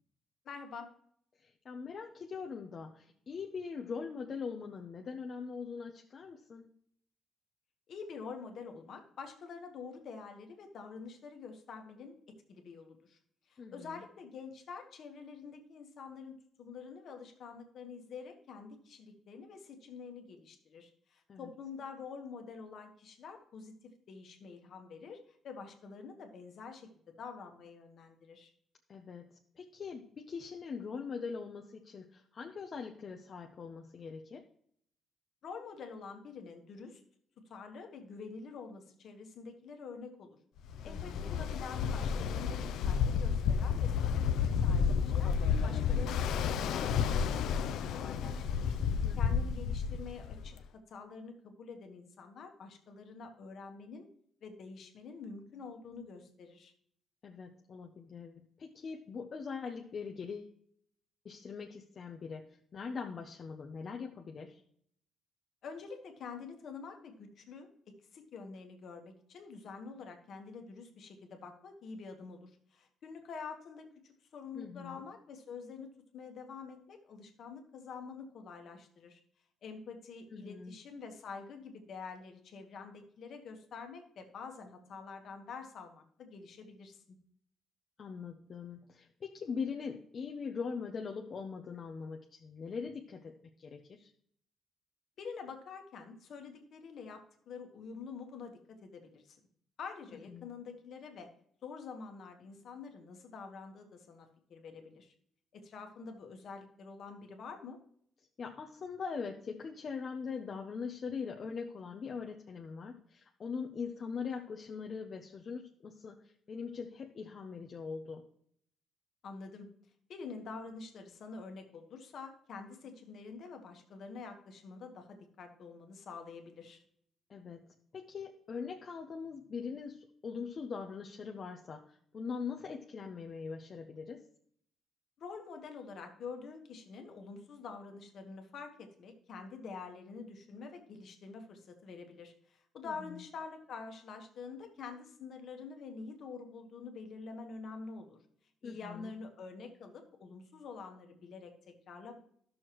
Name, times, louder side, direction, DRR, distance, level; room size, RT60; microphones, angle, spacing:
voice 1, 0.4-0.9 7.9-13.2 13.5-23.8 24.1-28.5 35.4-37.0 37.5-40.4 40.8-45.4 45.6-48.7 49.2-54.1 54.4-56.7 65.6-79.2 79.6-87.0 95.2-99.4 99.8-101.3 101.6-105.1 105.5-107.8 119.2-119.7 120.1-126.8 135.2-148.2 148.6-152.1, left 5 dB, 50° left, 5 dB, 1.3 m, -47 dB
voice 2, 1.4-6.7 13.6-14.0 21.3-21.5 28.9-29.3 29.6-34.4 40.8-41.3 49.0-49.5 57.2-60.6 61.2-64.6 74.5-75.0 80.3-80.7 88.0-94.1 100.3-100.5 108.4-118.2 127.3-127.6 127.9-134.2 142.8-143.2 148.6-149.1, left 5 dB, 35° left, 2 dB, 0.6 m, -42 dB
Ocean, 40.7-50.6, left 7 dB, 90° left, 0.5 m, -31 dB
14.0 x 6.3 x 3.0 m, 0.66 s
cardioid pair, 175°, 0 cm